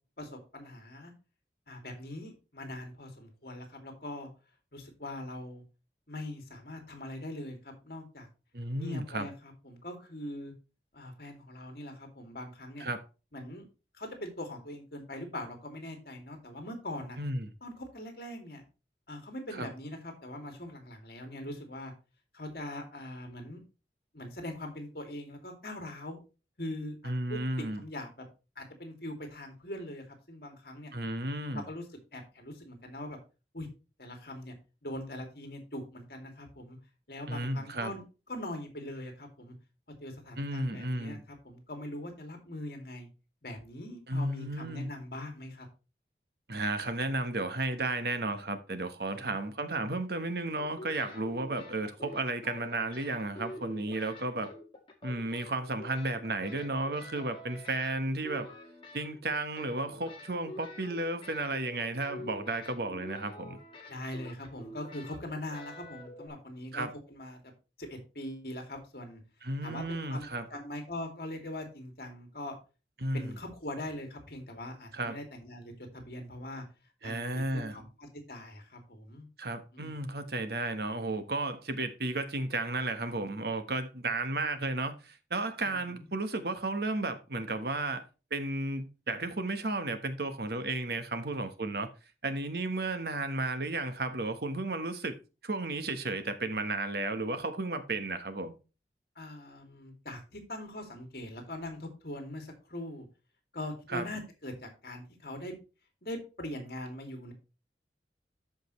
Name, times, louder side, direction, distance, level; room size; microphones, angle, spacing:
voice 1, 0.2-1.1 1.7-4.3 4.7-5.6 6.1-8.3 8.8-10.5 10.9-12.9 13.3-13.6 13.9-17.2 17.6-18.6 19.1-21.9 22.3-23.6 24.1-26.2 26.6-27.4 27.7-28.3 28.6-30.9 31.5-31.8 32.1-33.2 33.5-33.7 34.0-34.5 34.8-36.8 37.1-38.0 38.3-39.5 40.0-43.1 43.4-45.7 49.2-49.3 63.9-67.4 67.8-69.2 69.6-72.6 73.1-76.6 77.0-79.3 79.7-80.0 85.6-86.1 99.2-103.1 103.5-105.5 106.0-107.3, left 1 dB, 55° left, 2.5 m, -42 dB
voice 2, 8.5-9.3 12.8-13.0 17.2-17.5 19.5-19.7 27.0-27.8 30.9-31.6 37.3-37.9 40.4-41.2 44.1-44.9 46.5-54.5 55.0-58.5 58.9-63.6 66.7-66.9 69.4-70.5 73.0-73.4 74.9-75.2 77.0-77.8 79.4-88.0 88.3-91.9 92.2-95.2 95.4-98.5 103.9-104.1, right 2 dB, 65° right, 1.2 m, -33 dB
sound 1, 50.6-59.3 59.6-66.3, left 1 dB, 30° left, 1.9 m, -47 dB
13.5 x 5.2 x 3.1 m
head